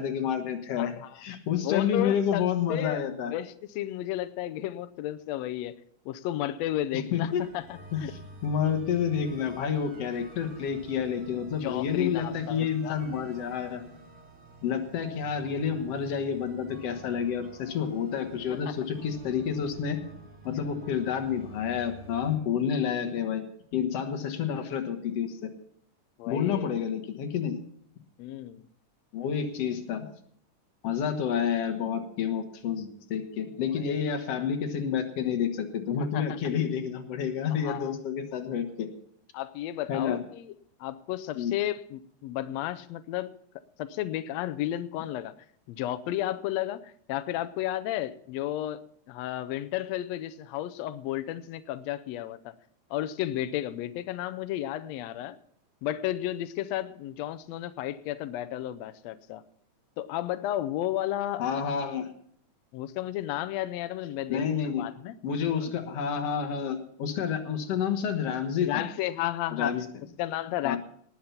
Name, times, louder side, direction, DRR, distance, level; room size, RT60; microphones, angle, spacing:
voice 1, 0.0-0.9 1.2-3.3 7.1-7.4 7.9-13.8 14.6-20.0 20.4-23.5 23.7-25.5 26.3-27.6 29.1-30.1 30.8-38.9 39.9-40.2 41.4-41.5 61.4-62.1 64.3-64.8 65.2-68.8 69.5-69.9 70.6-70.8, left 7 dB, 55° left, 6 dB, 2.1 m, -29 dB
voice 2, 0.8-1.2 1.6-5.7 6.0-8.1 11.6-13.0 18.5-18.7 26.2-26.7 28.2-28.6 33.8-34.0 36.1-36.2 37.5-37.9 39.3-40.5 40.8-43.3 43.8-45.3 45.7-48.8 49.1-52.5 52.9-55.4 55.8-59.4 60.0-61.4 62.7-65.1 65.6-65.7 68.6-69.8 70.2-70.8, left 13 dB, 90° left, 11 dB, 1.5 m, -33 dB
sound 1, 7.3-22.4, right 2 dB, 60° right, 4.1 m, -49 dB
19.0 x 7.3 x 5.7 m, 0.64 s
omnidirectional pair, 3.7 m